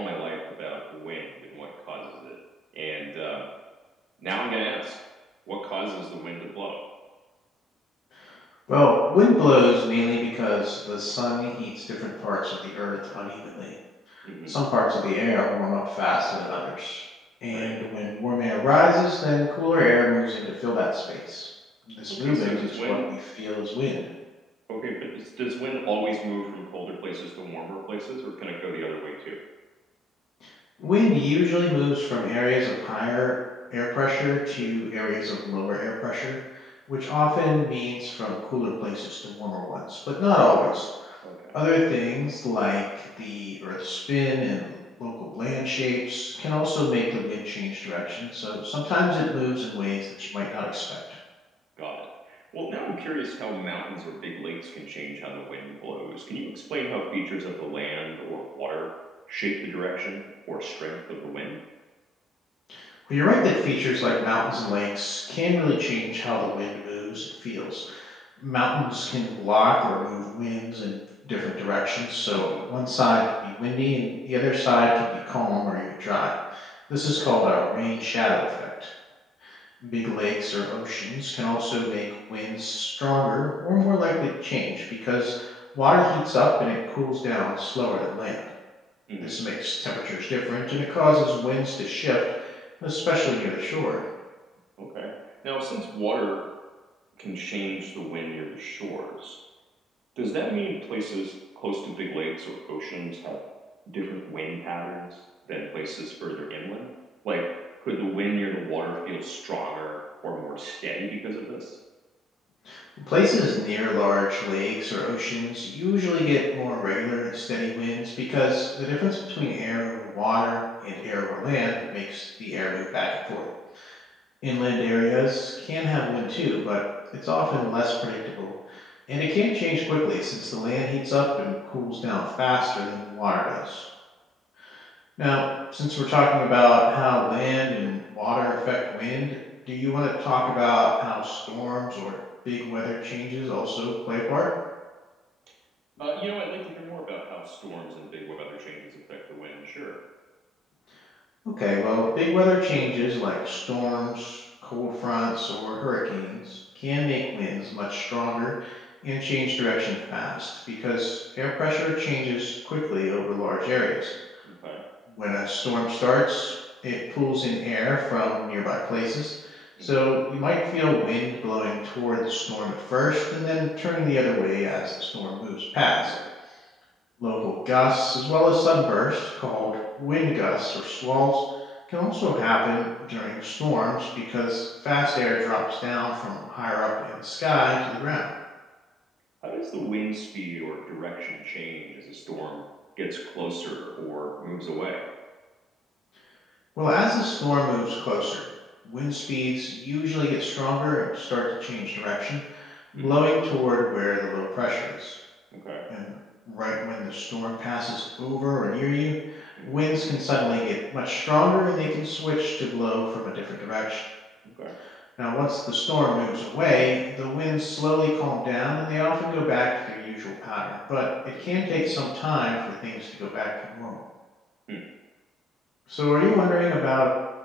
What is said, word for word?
my life about wind and what causes it. And uh, now I'm going to ask, what causes the wind to blow? Well, wind blows mainly because the sun heats different parts of the earth unevenly. Hmm. Some parts of the air warm up faster than others. Right. And when warm air rises, then cooler air moves in to fill that space. This Okay, so movement does is what wind, we feel as wind. okay, but does, does wind always move from colder places to warmer places, or can it go the other way too? Wind usually moves from areas of higher air pressure to areas of lower air pressure, which often means from cooler places to warmer ones, but not always. Okay. Other things like the Earth's spin and local land shapes can also make the wind change direction, so sometimes it moves in ways that you might not expect. Got it. Well, now I'm curious how mountains or big lakes can change how the wind blows. Can you explain how features of the land or water shape the direction or strength of the wind? Well, you're right that features like mountains and lakes can really change how the wind moves and feels. Mountains can block or move winds in different directions, so one side can be windy and the other side can be calm or even dry. This is called a rain shadow effect. Big lakes or oceans can also make winds stronger or more likely to change because water heats up and it cools down slower than land. Hmm. This makes temperatures different and it causes winds to shift, especially near the shore. Okay. Now, since water can change the wind near the shores, does that mean places close to big lakes or oceans have different wind patterns than places further inland? Like, could the wind near the water feel stronger or more steady because of this? Places near large lakes or oceans usually get more regular and steady winds because the difference between air over water and air over land makes the air move back and forth. Inland areas can have wind too, but it's often less predictable, and it can change quickly since the land heats up and cools down faster than the water does. Now, since we're talking about how land and water affect wind, do you want to talk about how storms or big weather changes also play a part? Uh, you know, I'd like to hear more about how storms and big weather changes affect the wind, sure. Okay, well, big weather changes like storms, cold fronts, or hurricanes can make winds much stronger and change direction fast because air pressure changes quickly over large areas. Okay. When a storm starts, it pulls in air from nearby places, so you might feel wind blowing toward the storm at first and then turning the other way as the storm moves past. Local gusts, as well as sunbursts, called wind gusts or squalls, can also happen during storms because fast air drops down from higher up in the sky to the ground. How does the wind speed or direction change as a storm gets closer or moves away? Well, as the storm moves closer, wind speeds usually get stronger and start to change direction, Hmm. blowing toward where the low pressure is. Okay. And right when the storm passes over or near you, winds can suddenly get much stronger and they can switch to blow from a different direction. Okay. Now, once the storm moves away, the winds slowly calm down and they often go back to their usual pattern, but it can take some time for things to go back to normal. Hmm. So, are you wondering about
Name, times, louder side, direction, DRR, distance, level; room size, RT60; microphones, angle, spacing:
voice 1, 0.0-2.4 2.7-3.5 4.2-5.0 5.5-6.8 14.2-14.5 17.5-17.7 22.2-23.0 24.7-29.4 41.2-41.5 51.8-58.9 59.3-61.6 72.3-72.6 77.2-77.3 89.1-89.3 94.8-96.4 97.2-99.4 100.2-103.4 103.9-106.9 107.2-110.0 110.2-111.8 146.0-149.9 164.4-164.8 169.8-170.0 176.1-176.2 189.4-192.6 193.0-195.1 202.9-203.2 205.5-205.8 209.6-209.8 214.6-214.7 221.3-221.4 224.7-224.8, right 2 dB, 85° right, -1 dB, 0.9 m, -33 dB
voice 2, 8.7-13.7 14.1-17.0 17.4-21.5 21.9-24.1 30.4-30.5 30.8-33.4 33.7-41.1 41.5-44.7 45.0-51.0 62.7-71.0 71.3-78.9 79.4-82.0 82.3-88.4 89.2-94.0 112.6-123.4 123.7-124.0 124.4-126.8 127.2-133.8 134.6-134.9 135.2-135.4 135.7-139.4 139.7-142.2 142.4-144.5 151.6-164.5 165.2-166.5 166.8-176.1 176.5-176.6 177.2-188.3 196.8-198.4 198.8-205.2 205.9-206.1 206.5-214.0 214.8-223.9 225.9-227.1, left 2 dB, 80° left, -6 dB, 0.9 m, -25 dB
6.1 x 2.7 x 2.6 m, 1.2 s
cardioid pair, 90°, 0 cm